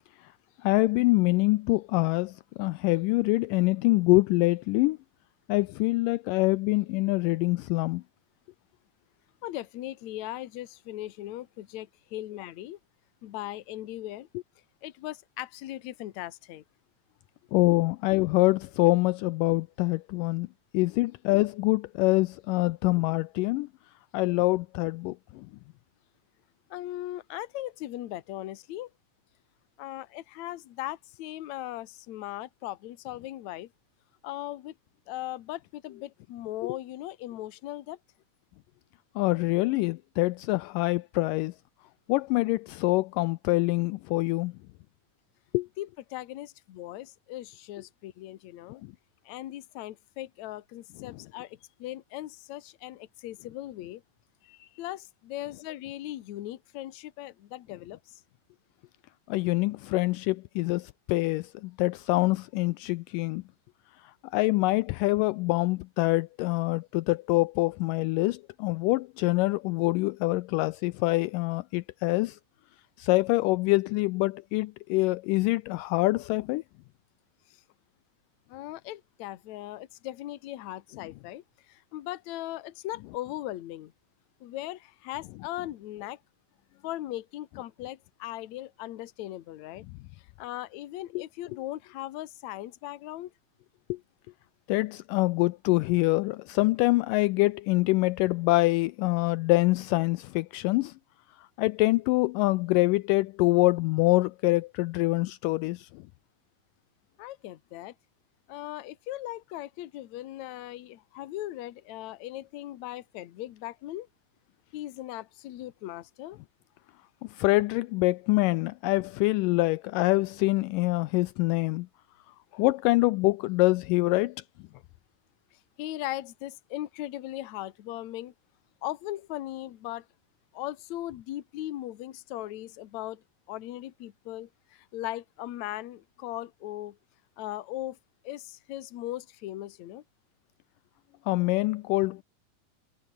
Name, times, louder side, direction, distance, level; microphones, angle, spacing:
voice 1, 0.6-5.0 5.5-8.0 17.5-20.5 20.7-23.7 24.1-25.5 36.6-36.8 39.2-41.5 42.1-44.5 45.5-45.7 51.1-51.2 59.3-63.4 64.3-72.4 73.0-76.6 93.9-94.0 94.7-100.9 101.6-105.9 117.3-121.9 122.5-124.4 141.3-142.2, left 21 dB, 85° left, 1.9 m, -25 dB
voice 2, 9.4-12.8 13.2-14.3 14.8-16.6 26.7-28.9 29.8-33.7 34.2-34.8 35.1-38.0 45.8-48.8 49.3-54.0 54.4-58.2 77.5-77.6 78.5-83.9 84.4-86.2 86.8-89.9 90.2-93.3 107.2-107.9 108.5-114.1 114.7-116.4 124.7-124.8 125.8-128.3 128.8-130.1 130.5-137.0 137.4-138.0 138.2-140.0, left 15 dB, 60° left, 2.1 m, -38 dB
omnidirectional pair, 4.3 m